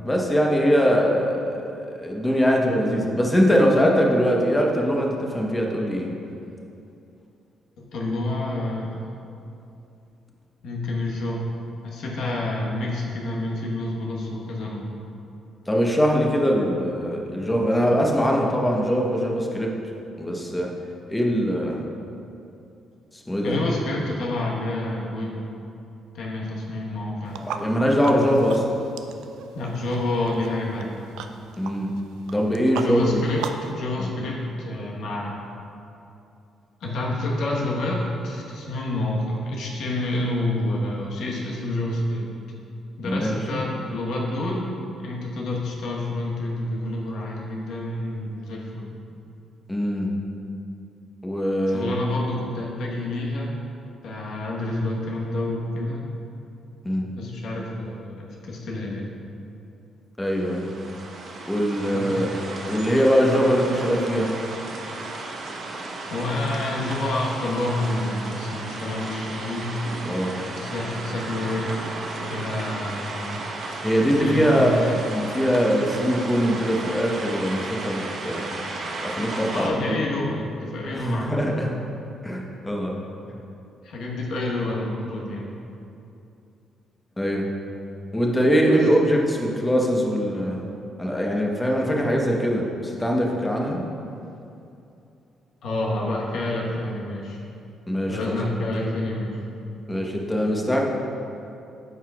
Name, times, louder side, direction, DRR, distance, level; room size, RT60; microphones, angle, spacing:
voice 1, 0.0-6.1 15.7-19.7 20.2-20.7 21.1-21.8 23.1-23.6 27.4-28.6 31.6-31.9 32.3-33.2 34.0-34.1 43.0-43.6 49.7-50.1 51.2-51.9 56.8-57.1 60.2-60.6 61.5-62.3 62.7-64.3 70.1-70.3 73.8-78.4 79.0-80.0 80.9-81.7 82.2-82.9 87.2-87.5 88.1-90.6 91.0-93.8 97.9-98.4 98.7-98.9 99.9-100.8, equal, 10° left, -1 dB, 1.0 m, -22 dB
voice 2, 7.8-9.0 10.6-11.6 11.8-14.9 23.4-25.5 26.1-28.1 29.5-31.0 32.8-34.4 34.6-35.3 36.8-42.2 43.0-49.0 51.7-53.6 54.0-56.1 57.1-59.1 61.9-62.2 66.1-69.8 70.5-71.7 72.3-73.3 74.0-75.0 79.5-81.4 83.8-85.5 88.7-88.9 95.6-97.4 98.1-99.4, left 2 dB, 75° left, -3 dB, 1.2 m, -28 dB
sound 1, 27.3-33.7, right 7 dB, 90° right, 0.3 m, -38 dB
sound 2, 60.2-79.7, right 2 dB, 60° right, 0.9 m, -34 dB
9.2 x 5.8 x 2.4 m, 2.7 s
cardioid pair, 90°, 0 cm